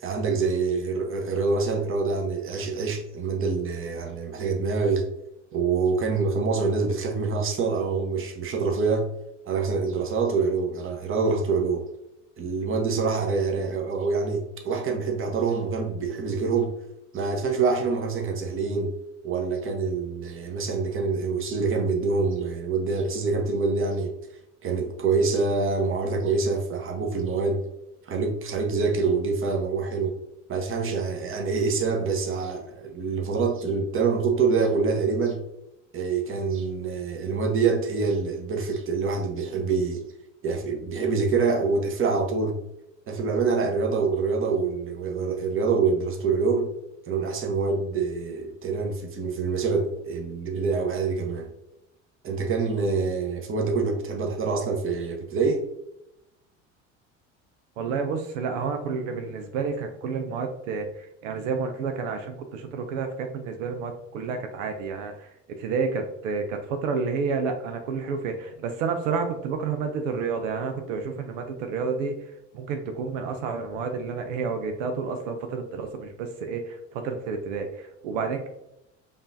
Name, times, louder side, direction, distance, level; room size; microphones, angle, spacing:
voice 1, 0.0-5.1 5.5-9.1 9.5-11.8 12.4-16.7 17.1-18.9 19.2-24.1 24.6-27.7 28.0-30.1 30.5-35.4 35.9-40.0 40.4-42.6 43.1-46.7 47.1-51.5 52.2-55.6, right 4 dB, 35° right, 0.9 m, -26 dB
voice 2, 57.8-65.3 65.6-78.5, right 5 dB, 80° right, 0.6 m, -30 dB
5.2 x 2.4 x 2.6 m
hypercardioid pair, 75°, 37 cm